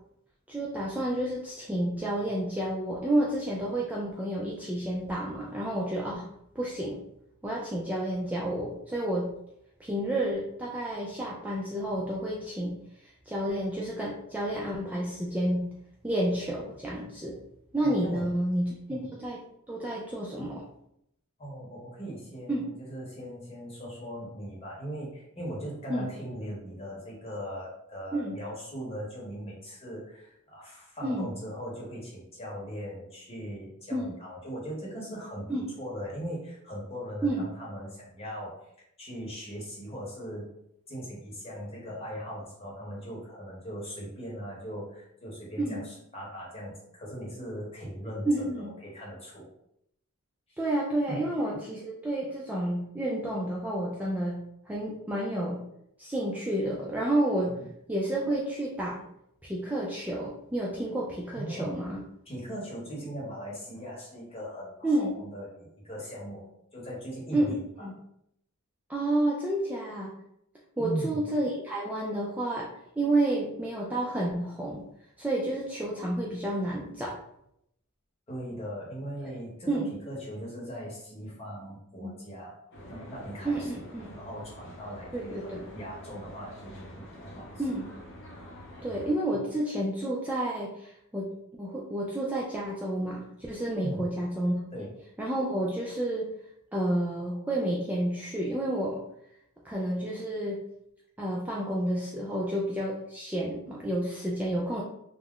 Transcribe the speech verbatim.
就打算就是请教练教我，因为我之前都会跟朋友一起先到嘛，然后我觉得哦不行，我要请教练教我，所以我平日大概下班之后都会请教练，就是跟教练安排时间练球这样子。那你呢？你最近都在都在做什么？哦，我我可以先就嗯是先先说说你吧，因为因为我就刚刚嗯听你你的这个的嗯描述呢，就你每次啊、放工嗯之后就会请教练去教你嗯打网球，我觉得这个是很不嗯错的，因为很多人呢，当嗯他们想要去学习或者是进行一项这个爱好的时候，他们就可能就随便啊，就就随便这样嗯打打这样子，可是你是挺认真的，我嗯嗯。可以看得出。对呀，对呀，因为我其实对这种运动的话，我真的很蛮有兴趣的。然后我嗯，也是会去打匹克球，你有听过匹克球哦，吗？匹克球最近在马来西亚是一个很嗯红的一一个项目，就在最近一嗯年吧。嗯嗯。哦，真假？我住嗯，这里台湾的话，因为没有到很红，所以就是球场会比较难找。对的，因为这个匹嗯克球就是在西方国家那那边开嗯始的，嗯嗯，然后传到来这个对对对，亚洲的话，就是比较晚些。嗯。对，因为我之前住在我我会我住在加州嘛，就是美国嗯，加州那边，对，然后我就是呃会每天去，因为我可能就是呃放工的时候就比较闲嘛，有时间有空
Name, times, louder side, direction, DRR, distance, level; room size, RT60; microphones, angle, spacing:
voice 1, 0.5-6.2 6.6-7.0 7.4-9.3 9.8-12.7 13.0-15.6 16.0-17.4 17.7-18.6 18.9-19.4 19.7-20.6 22.5-22.6 25.9-26.1 28.1-28.4 31.0-31.3 33.9-34.1 35.5-35.7 37.2-37.5 45.6-45.8 48.2-48.7 50.6-54.4 54.7-55.6 56.0-57.6 57.9-59.0 59.4-62.0 64.8-65.1 67.3-67.5 67.8-67.9 68.9-70.1 70.8-72.7 73.0-74.8 75.2-77.2 79.7-79.9 82.0-82.1 83.4-84.1 85.1-85.6 87.6-87.9 88.8-91.3 91.6-94.5 95.2-96.3 96.7-99.0 99.6-100.6 101.2-104.8, right 1 dB, 5° right, -4 dB, 0.3 m, -30 dB
voice 2, 17.8-18.3 18.9-19.1 21.4-38.6 39.0-40.5 40.9-49.5 50.5-50.6 51.1-51.2 57.5-57.7 61.3-61.8 62.3-67.9 70.8-71.2 78.3-82.6 82.9-83.7 84.0-87.5 89.3-89.4 93.8-94.1 94.7-94.9, equal, 25° left, -5 dB, 1.0 m, -39 dB
Traffic noise roadway noise, 82.7-89.1, equal, 55° left, 0.8 m, -47 dB
2.3 x 2.0 x 3.6 m, 0.75 s
head